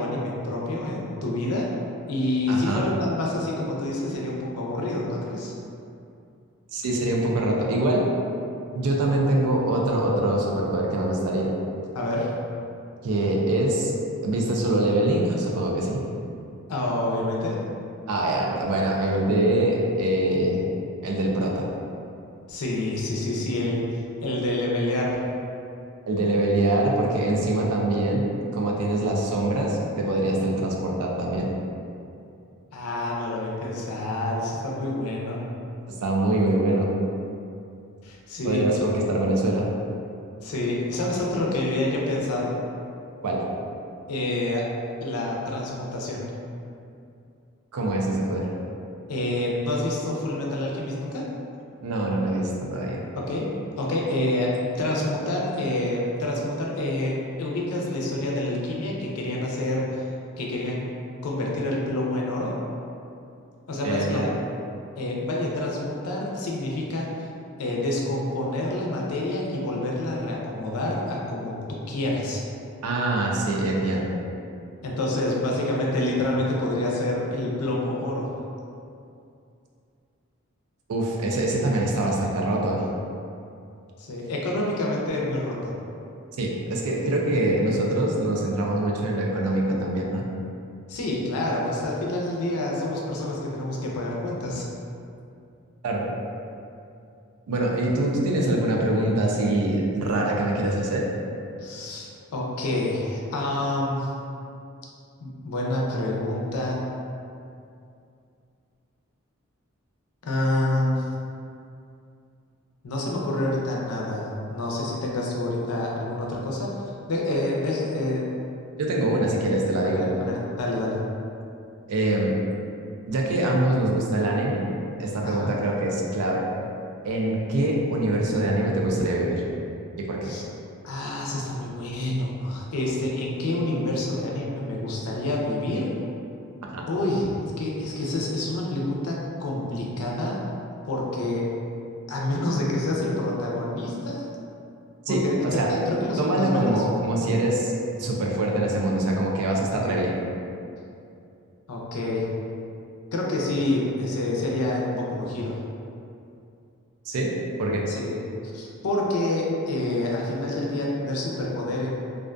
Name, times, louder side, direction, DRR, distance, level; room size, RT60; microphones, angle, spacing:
voice 1, 0.0-1.7 2.1-5.5 11.9-12.3 16.7-17.6 22.5-25.2 32.7-35.4 38.0-38.6 40.4-42.6 44.1-44.6 45.0-46.3 49.1-51.3 53.1-53.5 53.8-60.0 60.4-60.9 61.2-62.5 63.7-64.3 65.0-67.1 67.6-72.4 74.8-78.3 84.0-85.7 90.9-94.7 101.6-104.1 105.2-106.8 110.2-111.0 112.8-116.7 117.1-118.3 119.8-121.0 125.2-125.5 130.2-130.4 130.8-135.9 136.9-140.4 140.9-141.4 142.1-144.3 145.1-146.8 149.8-150.0 151.7-152.3 153.1-155.6 158.0-161.9, left 1 dB, 90° left, -3 dB, 0.5 m, -27 dB
voice 2, 2.5-2.8 6.7-8.1 8.7-11.5 13.0-14.0 14.2-16.0 18.1-20.6 21.0-21.7 26.1-31.5 36.0-36.9 38.4-39.7 43.2-43.4 47.7-48.5 51.8-53.0 63.8-64.2 72.8-74.2 80.9-82.9 86.4-90.2 95.8-96.1 97.5-101.1 118.8-120.1 121.9-122.3 123.1-124.7 125.0-126.4 127.0-129.4 130.0-130.3 136.7-136.8 145.1-145.7 146.2-150.2 157.1-157.3 157.6-157.9, right 1 dB, 90° right, -1 dB, 0.4 m, -24 dB
2.4 x 2.2 x 2.4 m, 2.5 s
head